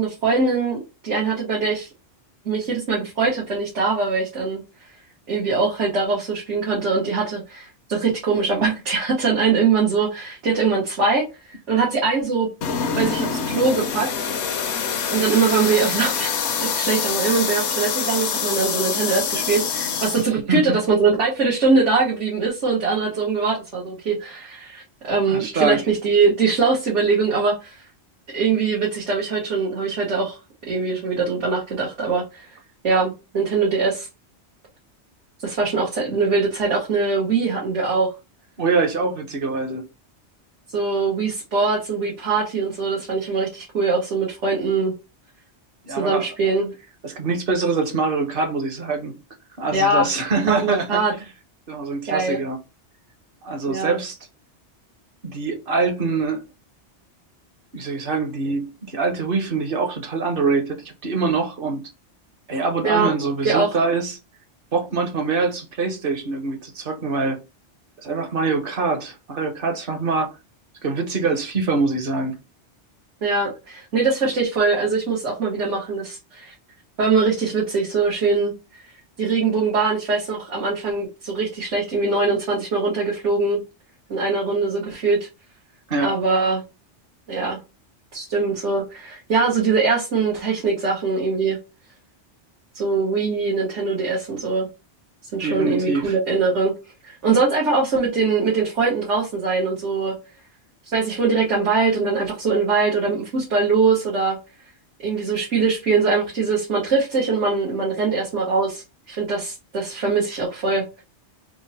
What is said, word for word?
Eine Freundin, die einen hatte, bei der ich mich jedes Mal gefreut habe, wenn ich da war, weil ich dann irgendwie auch halt darauf so spielen konnte. Und die hatte, das ist richtig komisch, aber die hat dann einen irgendwann so, die hat irgendwann zwei. Und dann hat sie einen so, weiß ich, aufs Klo gepackt. Und dann immer beim wir auf schlecht, aber immer wir auf Toilette gegangen, hat man dann so Nintendo S gespielt. Was dazu geführt hat, dass man so eine Dreiviertelstunde da geblieben ist und der andere hat so umgewartet. Das war so, okay, ähm, ja, vielleicht nicht die, die schlauste Überlegung, aber irgendwie witzig, da habe ich heute schon, habe ich heute auch irgendwie schon wieder drüber nachgedacht. Aber ja, Nintendo D S, das war schon auch Zeit- eine wilde Zeit. Auch eine Wii hatten wir auch. Oh ja, ich auch, witzigerweise. So Wii Sports und Wii Party und so, das fand ich immer richtig cool, auch so mit Freunden Ja, aber zusammenspielen. es gibt nichts Besseres als Mario Kart, muss ich sagen. Also Ja, das. Mario Kart, Ja, so ein geil. Klassiker. Also Ja, selbst die alten, wie soll ich sagen, die, die alte Wii finde ich auch total underrated. Ich habe die immer noch und ey, ab und an, wenn ja, so wir Besuch auch. da ist, bockt manchmal mehr als so PlayStation irgendwie zu zocken, weil es ist einfach Mario Kart. Mario Kart ist manchmal sogar witziger als FIFA, muss ich sagen. Ja, nee, das verstehe ich voll. Also ich muss es auch mal wieder machen. Das war immer richtig witzig, so schön die Regenbogenbahn. Ich weiß noch, am Anfang so richtig schlecht, irgendwie neunundzwanzig Mal runtergeflogen in einer Runde so gefühlt. Ja, Aber ja, das stimmt so. Ja, so diese ersten Techniksachen irgendwie, so Wii, Nintendo D S und so, sind schon irgendwie definitiv. coole Erinnerungen. Und sonst einfach auch so mit den, mit den Freunden draußen sein und so. Ich weiß, ich wohne direkt am Wald und dann einfach so in den Wald oder mit dem Fußball los oder irgendwie so Spiele spielen. So einfach dieses, man trifft sich und man, man rennt erstmal raus. Ich finde, das, das vermisse ich auch voll.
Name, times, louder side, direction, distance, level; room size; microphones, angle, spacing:
voice 1, 0.0-1.9 2.4-4.6 5.3-12.5 13.0-14.1 15.1-16.3 16.6-27.7 28.3-30.4 30.7-32.4 32.8-34.1 35.4-38.1 40.7-44.9 46.0-46.7 49.7-50.1 50.4-51.1 52.1-52.4 53.7-54.0 62.8-63.1 63.4-63.7 73.2-76.5 77.0-78.5 79.2-83.6 84.1-85.3 86.0-86.6 87.3-87.6 88.1-91.6 92.7-94.7 95.3-96.7 97.0-100.1 100.9-104.4 105.0-110.8, right 4 dB, 85° right, 1.4 m, -22 dB
sound 1, 12.6-20.3, left 6 dB, 75° left, 0.9 m, -25 dB
voice 2, 20.5-20.8 25.3-25.8 38.6-39.9 45.8-46.2 47.0-49.2 49.6-51.2 51.7-52.6 53.4-54.2 55.2-56.4 57.7-61.8 62.5-64.2 64.7-67.4 68.0-70.4 70.8-72.4 85.9-86.1 95.4-96.1, right 4 dB, 55° right, 0.9 m, -24 dB
3.7 x 2.0 x 4.0 m
omnidirectional pair, 1.2 m